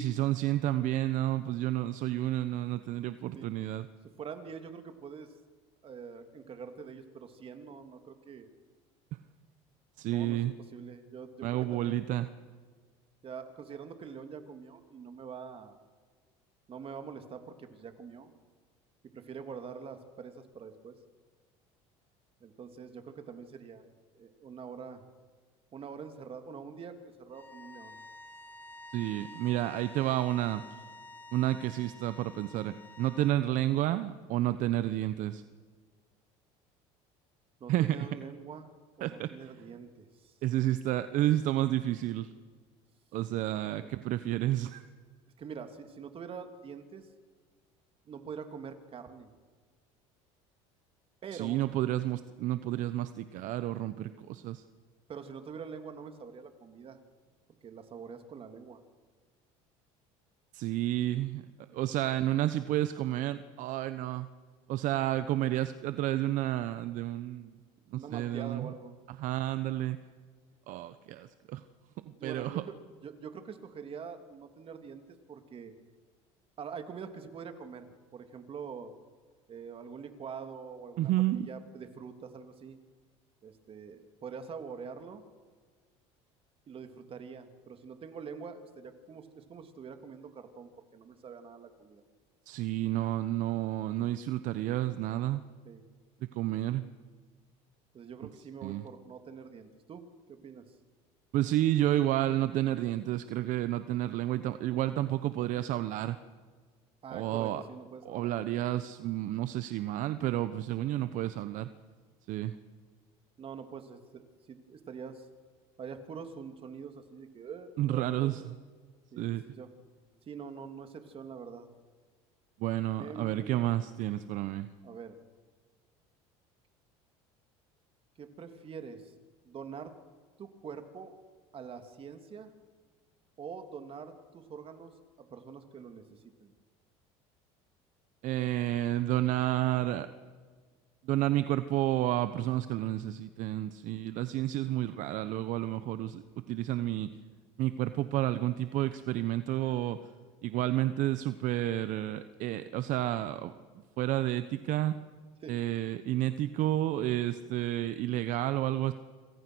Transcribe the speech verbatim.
Si son cien también, no, pues yo no soy uno, no, no tendría oportunidad. Si fueran diez, yo creo que puedes eh, encargarte de ellos, pero cien no, no creo que... Sí, no, no es imposible. Yo, yo me hago bolita. Ya, considerando que el león ya comió y no me va, no me va a molestar porque pues ya comió y prefiere guardar las presas para después. Entonces yo creo que también sería eh, una hora, una hora encerrado, bueno, un día encerrado con un león. Sí, mira, ahí te va una, una que sí está para pensar. ¿No tener lengua o no tener dientes? No tener lengua o no tener dientes. Ese sí está, ese sí está más difícil. O sea, ¿qué prefieres? Es que mira, si, si no tuviera dientes, no podría comer carne. Pero, sí, no podrías, no podrías masticar o romper cosas. Pero si no tuviera lengua, no me sabría la comida. Que la saboreas con la lengua. Sí, o sea, en una sí puedes comer. Ay, no. O sea, comerías a través de una, de un, no una sé, de un, o algo. Ajá, ándale. Oh, qué asco. Pero yo, yo, yo creo que escogería no tener dientes porque hay comidas que sí podría comer. Por ejemplo, eh, algún licuado o alguna uh-huh. papilla de frutas, algo así. Este, podría saborearlo y lo disfrutaría, pero si no tengo lengua, estaría como, es como si estuviera comiendo cartón, porque no me sabe nada la comida. Sí, no, no, no disfrutarías nada sí. de comer. Entonces yo creo que sí me voy sí. por no tener dientes. ¿Tú qué opinas? Pues sí, yo igual no tener dientes, creo que no tener lengua, y tam- igual tampoco podrías hablar. Ah, o, sí, no puedes hablar. O hablarías, no sé si mal, pero pues según yo no puedes hablar. Sí. No, no puedes, sí, estarías... Harías puros sonidos así de que... Eh, raros. Sí, sí. Yo, sí, no, no, no excepción, la verdad. Bueno, eh, a ver, ¿qué más tienes para mí? A ver. ¿Qué prefieres? ¿Donar tu cuerpo a la ciencia o donar tus órganos a personas que lo necesiten? Eh, donar... Donar mi cuerpo a personas que lo necesiten. Sí, la ciencia es muy rara. Luego a lo mejor us- utilizan mi, mi cuerpo para algún tipo de experimento igualmente súper, eh, o sea, fuera de ética, sí. eh, inético, este, ilegal o algo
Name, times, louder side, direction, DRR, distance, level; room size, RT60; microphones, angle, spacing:
voice 1, 0.0-3.9 10.0-10.5 11.4-12.3 28.9-30.6 31.3-35.4 37.7-38.0 39.0-39.3 40.4-42.3 43.1-44.8 51.3-54.6 60.5-61.4 61.7-64.3 64.7-67.6 67.9-68.7 69.1-70.0 70.7-71.6 72.1-72.6 81.0-81.5 92.5-95.4 96.3-96.8 98.6-98.8 101.3-106.2 107.1-107.6 108.0-111.7 112.3-112.5 117.8-118.5 119.2-119.4 122.6-124.7 138.2-140.1 141.0-146.2 146.5-147.1 147.6-150.0 150.4-153.5 154.0-155.0 155.5-158.9, right 14 dB, 60° right, 12 dB, 1.1 m, -30 dB
voice 2, 4.2-5.3 5.8-8.5 10.0-11.9 13.2-15.8 16.7-18.3 19.1-21.0 22.4-23.8 24.1-25.0 25.7-27.9 37.6-38.7 39.0-40.3 45.4-47.1 48.1-49.3 51.2-51.6 55.1-57.0 57.6-58.8 67.9-68.9 72.2-75.7 76.6-78.9 79.5-82.8 83.4-85.2 86.7-92.0 95.6-95.8 97.9-100.6 107.0-108.3 113.4-115.3 115.8-118.5 119.1-119.7 120.3-121.7 123.0-123.7 124.8-125.2 128.2-129.2 129.4-129.9 130.4-131.1 131.5-132.5 133.4-136.5 155.4-155.5, right 6 dB, 40° right, 7 dB, 3.0 m, -45 dB
sound 1, 27.3-33.4, left 1 dB, 15° left, 2.8 m, -50 dB
27.0 x 26.5 x 6.3 m, 1.5 s
supercardioid pair, 100°, 15 cm